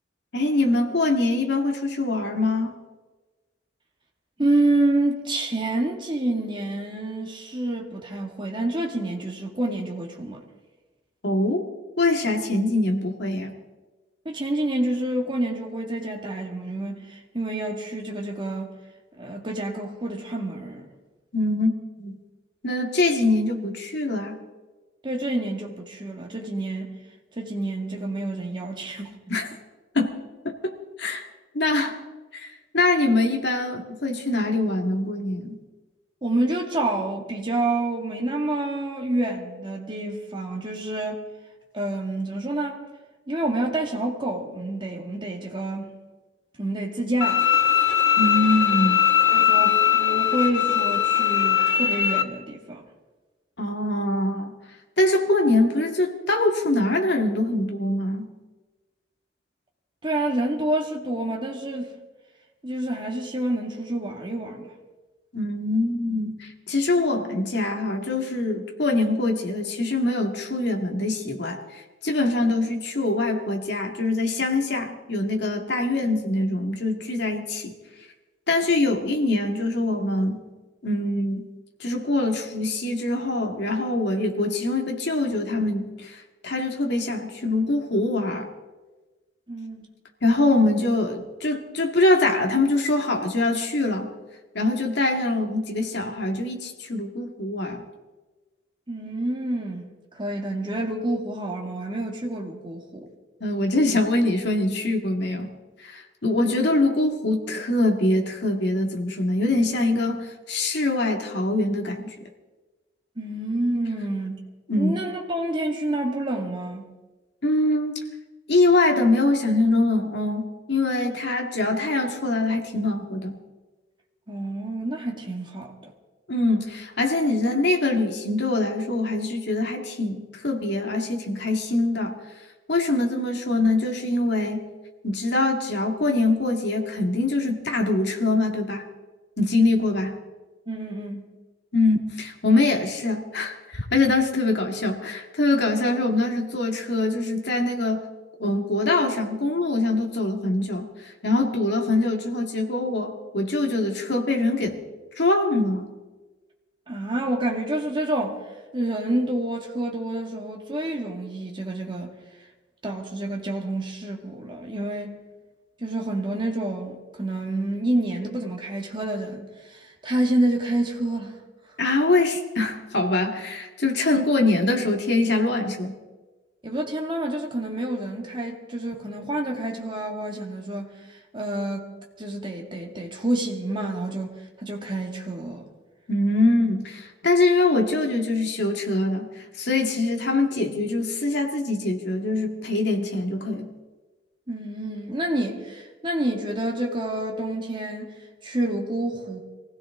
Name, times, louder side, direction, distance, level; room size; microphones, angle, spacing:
voice 1, 0.3-2.8 11.2-11.7 12.0-13.6 21.3-21.7 22.0-22.2 22.6-24.4 29.3-29.5 29.9-30.2 30.4-31.3 31.5-32.0 32.3-35.6 48.2-49.1 53.6-54.5 55.0-58.3 65.3-77.7 78.5-80.5 80.8-81.5 81.8-88.5 90.2-94.1 94.5-97.8 103.4-105.5 105.8-112.1 114.7-115.0 117.4-118.0 118.5-123.4 126.3-132.2 132.7-134.6 135.0-138.8 139.4-140.2 141.7-148.1 148.4-154.8 155.2-155.9 171.8-176.0 186.1-193.7, left 2 dB, 65° left, 2.0 m, -23 dB
voice 2, 4.4-10.4 14.3-18.8 19.2-20.9 25.0-26.9 27.4-29.1 36.2-41.3 41.7-42.9 43.3-46.0 46.6-47.5 49.3-52.8 60.0-61.9 62.6-64.7 89.5-89.9 98.9-99.9 100.1-103.1 113.2-114.4 114.7-116.9 124.3-125.7 140.7-141.3 156.9-158.4 158.7-162.1 162.8-165.1 165.8-171.4 176.6-184.3 184.6-185.7 194.5-199.4, right 1 dB, 25° right, 2.1 m, -28 dB
Bowed string instrument, 47.2-52.2, left 9 dB, 85° left, 1.0 m, -20 dB
23.5 x 16.0 x 3.8 m
head